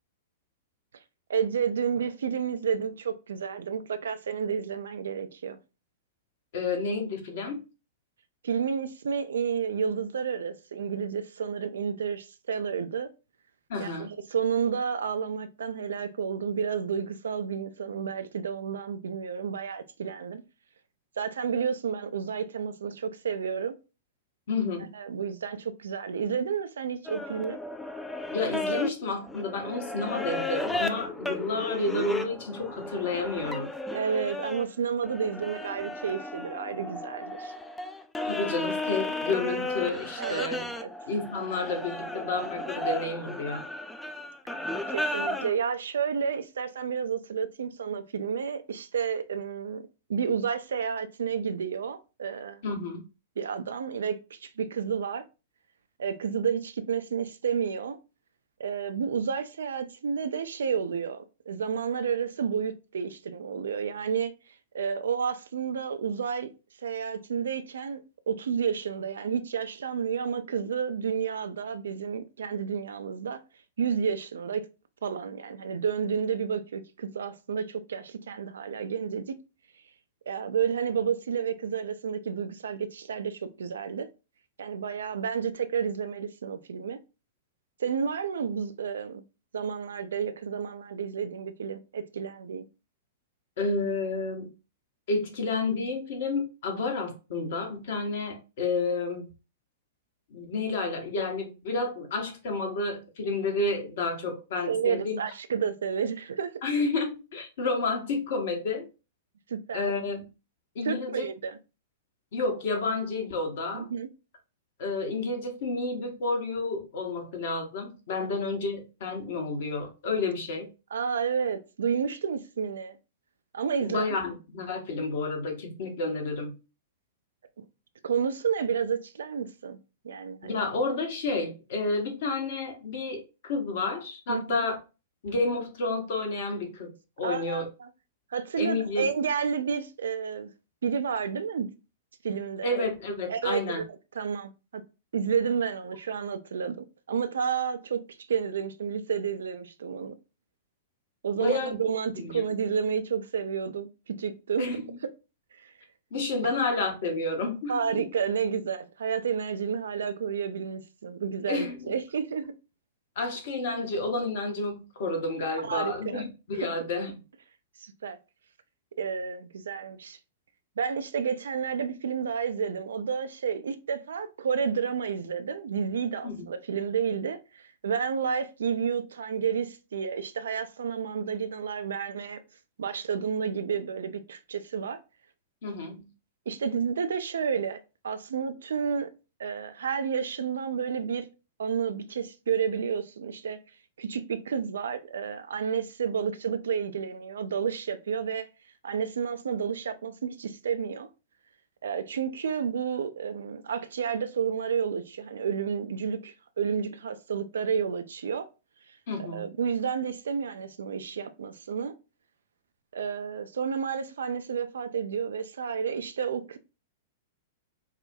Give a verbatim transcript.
Ece, dün bir film izledim, çok güzeldi. Mutlaka senin de izlemen gerekiyor. Ee, neydi film? Filmin ismi e, Yıldızlar Arası. İngilizcesi sanırım Interstellar'dı. Hı hı. Yani sonunda ağlamaktan helak oldum. Biraz duygusal bir insanım, belki de ondan bilmiyorum. Bayağı etkilendim. Zaten biliyorsun ben uzay temasını çok seviyorum. Hı hı. Ee, bu yüzden çok güzeldi. İzledin mi sen hiç o filmi? Ya izlemiştim aslında, ben onu sinemada izledim ama yıllar yıllar olduğu için çok hatırlayamıyorum. Evet, ama sinemada da izlemek ayrı keyiflidir, ayrı güzeldir. Tabii canım, ses, görüntü, işte insanlarla birlikte daha farklı bir deneyim gibi ya. Kesinlikle. Ya şöyle, istersen biraz hatırlatayım sana filmi. İşte ım, bir uzay seyahatine gidiyor e, Hı hı. bir adam ve küçük bir kızı var. E, Kızı da hiç gitmesini istemiyor. E, Bu uzay seyahatinde de şey oluyor, zamanlar arası boyut değiştirme oluyor. Yani e, o aslında uzay seyahatindeyken otuz yaşında, yani hiç yaşlanmıyor, ama kızı dünyada, bizim kendi dünyamızda yüz yaşında falan. Yani hani döndüğünde bir bakıyor ki kızı aslında çok yaşlı, kendi hala gencecik. Ya böyle hani babasıyla ve kızı arasındaki duygusal geçişler de çok güzeldi. Yani bayağı, bence tekrar izlemelisin o filmi. Senin var mı bu e, zamanlarda, yakın zamanlarda izlediğin bir film, etkilendiğin? Ee, Etkilendiğim film var aslında. Bir tane e, neyle alakalı? Yani biraz aşk temalı filmleri daha çok ben Severiz, sevdiğim aşkı da severiz. romantik komedi. Süper. Ee, Türk İngilizce müydü? yok, yabancıydı o Hı da. hı. Ee, İngilizcesi Me Before You olması lazım. Benden önce sen mi oluyor? Öyle bir şey. Aa, evet, duymuştum ismini ama izlemedim. Bayağı güzel film bu arada. Kesinlikle öneririm. Konusu ne, biraz açıklar mısın? Yani hani. Ya orada şey, e, bir tane bir kız var. Hı hı. Hatta Game of Thrones'ta oynayan bir kız Aa, oynuyor. hatırladım, Emily. engelli bir e, biri var değil mi filmde? Evet, evet, Evet, aynen. evet, tamam. Ha- izledim ben onu, şu an hatırladım. Ama ta çok küçükken izlemiştim, lisede izlemiştim onu. O zaman Bayağı romantik güzel. komedi izlemeyi çok seviyordum, küçüktüm. Düşün, ben hala seviyorum. Harika, ne güzel. Hayat enerjini hala koruyabilmişsin. Bu güzel bir şey. Aşka inancı, olan inancımı korudum galiba Harika, ziyade. süper. Ee, güzelmiş. Ben işte geçenlerde bir film daha izledim. O da şey, ilk defa Kore drama izledim. Diziydi aslında, film değildi. When Life Give You Tangerines diye, işte hayat sana mandalinalar vermeye başladığında gibi, böyle bir Türkçesi var. Hı hı. İşte dizide de şöyle, aslında tüm e, her yaşından böyle bir anı, bir kesit görebiliyorsun. İşte küçük bir kız var, e, annesi balıkçılıkla ilgileniyor, dalış yapıyor ve annesinin aslında dalış yapmasını hiç istemiyor. E, çünkü bu e, akciğerde sorunlara yol açıyor, hani ölümcülük, ölümcül hastalıklara yol açıyor. Hı E, hı. Bu yüzden de istemiyor annesinin o işi yapmasını. E, Sonra maalesef annesi vefat ediyor vesaire. İşte o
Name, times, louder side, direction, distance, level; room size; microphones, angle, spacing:
voice 1, 1.3-5.6 8.4-13.1 13.8-20.4 21.2-23.7 24.9-27.6 33.9-37.5 40.2-40.5 40.8-40.9 44.9-52.6 53.4-55.2 56.0-58.0 58.6-64.3 64.7-66.5 66.8-73.4 73.8-74.6 75.0-79.4 80.3-84.1 84.6-87.0 87.8-89.2 89.5-92.7 104.7-106.5 109.5-109.9 110.8-111.6 113.7-114.1 120.9-123.0 123.5-124.1 127.6-127.7 128.0-129.8 130.0-130.6 134.3-134.7 137.2-137.6 138.3-140.5 140.8-141.7 142.2-142.8 143.3-143.8 144.2-144.8 145.1-146.8 147.1-148.0 148.3-150.1 151.2-154.7 155.6-155.7 157.7-162.5 165.7-166.2 167.8-168.2 169.0-170.2 170.8-182.4 182.8-185.0 186.5-187.8 188.0-189.1 189.4-191.3 191.6-193.6 194.0-198.5 198.8-201.1 201.8-208.5 209.2-211.9 212.9-216.6, right 7 dB, 70° right, 0.4 m, -30 dB
voice 2, 6.5-7.6 13.7-14.1 24.5-24.9 28.3-33.7 38.2-40.7 41.1-43.6 52.6-53.0 93.6-94.5 95.1-99.3 100.3-105.2 106.6-108.9 109.7-110.3 110.7-111.3 112.3-113.9 114.8-120.7 123.8-126.6 130.4-134.8 135.2-137.7 138.6-139.1 142.6-143.8 151.4-151.8 152.2-152.4 154.6-155.0 156.1-158.0 161.5-161.9 163.2-167.1 176.2-176.5 185.6-186.1 209.1-209.5, left 3 dB, 60° left, 1.1 m, -30 dB
glitched crying, 27.0-34.6 35.0-45.5, left 2 dB, 10° left, 0.4 m, -34 dB
4.8 x 2.2 x 2.6 m
figure-of-eight pair, 105°, 0 cm